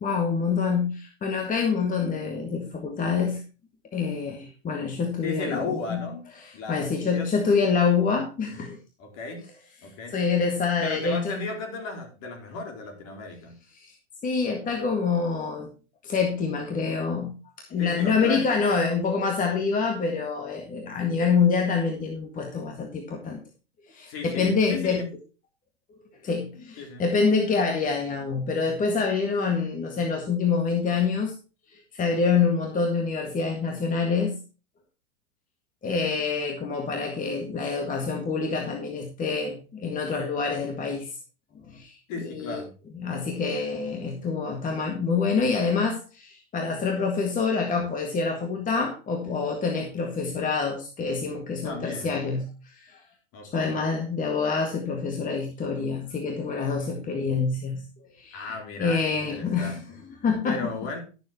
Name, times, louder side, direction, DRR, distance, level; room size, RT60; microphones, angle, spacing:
voice 1, 0.0-3.4 3.9-6.0 6.4-8.8 10.1-11.3 13.8-13.9 14.2-15.7 16.0-17.4 17.7-23.4 23.9-25.0 26.2-31.3 31.7-34.4 35.8-41.1 41.7-42.0 42.3-42.6 43.0-53.0 53.5-57.8 58.2-58.4 58.8-59.8 60.2-60.7, left 5 dB, 25° left, 3 dB, 1.8 m, -26 dB
voice 2, 5.2-6.2 6.5-7.3 9.0-9.4 9.8-10.2 10.8-13.6 17.8-18.8 24.1-25.1 26.8-27.0 42.1-42.7 51.6-52.1 53.3-53.7 58.3-59.8 60.4-61.0, left 3 dB, 50° left, 3 dB, 4.2 m, -35 dB
12.0 x 7.2 x 4.3 m, 0.33 s
hypercardioid pair, 115°, 34 cm